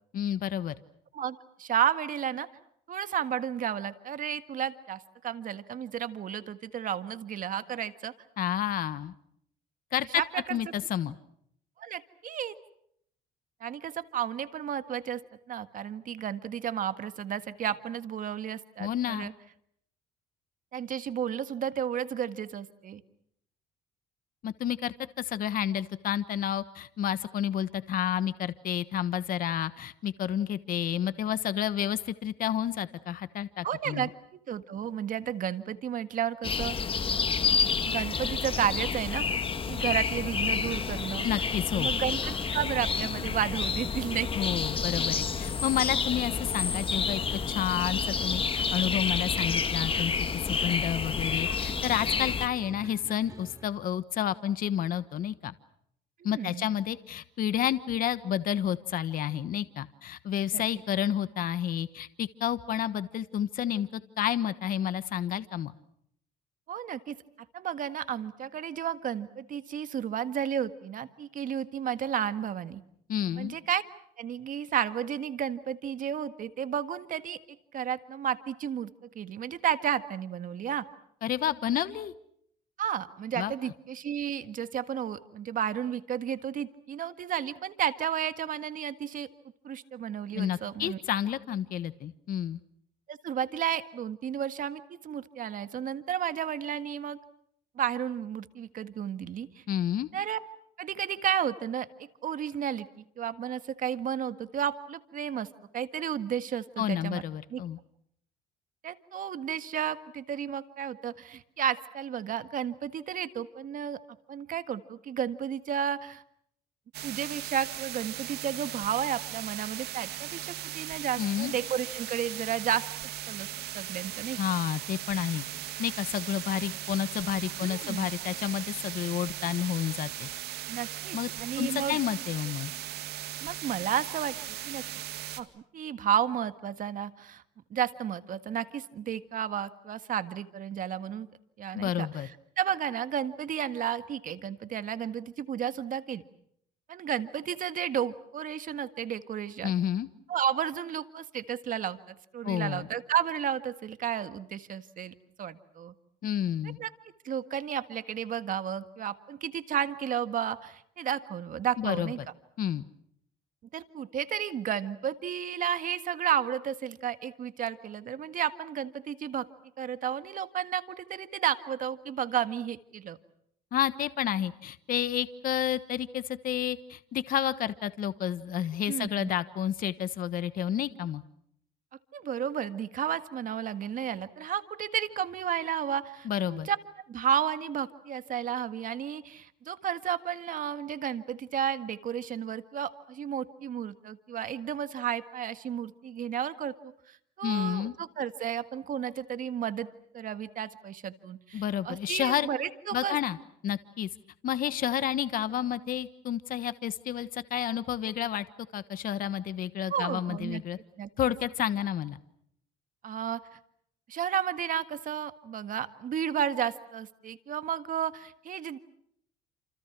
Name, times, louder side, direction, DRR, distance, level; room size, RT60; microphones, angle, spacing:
voice 1, 0.1-0.7 8.4-9.1 9.9-10.2 10.5-11.1 18.8-19.3 24.4-34.1 41.2-41.9 44.3-47.2 47.5-50.1 50.4-55.5 56.2-65.7 73.1-73.6 81.2-82.1 83.4-83.5 90.3-92.6 99.7-100.1 106.8-107.8 121.2-121.5 124.4-125.4 125.8-130.3 131.1-131.3 131.6-132.7 141.7-142.3 149.6-150.1 152.4-152.9 156.2-156.8 161.8-162.1 162.6-162.8 173.7-181.2 186.2-186.7 197.4-197.9 201.5-202.5 202.9-203.4 203.6-204.1 204.4-208.5 208.7-210.8 211.2-212.2, left 10 dB, 55° left, 14 dB, 1.2 m, -30 dB
voice 2, 1.1-2.5 2.9-8.1 10.1-10.2 11.8-12.5 13.6-15.2 15.5-19.3 20.7-23.0 33.6-34.1 34.5-36.7 37.8-41.2 41.7-44.5 56.2-56.6 60.5-60.6 66.7-67.2 67.5-72.8 73.4-73.8 74.2-77.4 77.7-80.9 82.8-89.3 89.6-91.0 93.1-97.2 97.8-99.5 100.1-100.4 100.8-101.9 102.2-102.9 103.2-105.5 105.7-107.2 107.5-107.6 108.8-114.0 114.3-116.2 117.0-122.9 123.3-123.5 123.7-124.4 127.6-128.1 130.7-132.0 133.4-134.4 134.6-134.8 135.4-137.4 137.7-141.3 141.6-142.1 142.6-146.2 146.9-149.7 150.3-152.0 152.3-155.9 156.8-156.9 157.3-162.2 163.7-169.5 169.8-173.2 178.9-179.3 182.1-186.8 187.1-196.9 197.4-199.9 200.1-203.2 209.9-210.6 211.0-211.1 213.0-213.4 214.1-218.8, right 9 dB, 55° right, 11 dB, 1.7 m, -32 dB
sound 1, 36.4-52.5, left 5 dB, 30° left, 1.6 m, -29 dB
sound 2, 39.9-53.7, right 3 dB, 15° right, 2.7 m, -48 dB
sound 3, 116.9-135.4, right 14 dB, 75° right, 2.2 m, -38 dB
29.5 x 28.0 x 6.0 m, 0.69 s
cardioid pair, 110°, 17 cm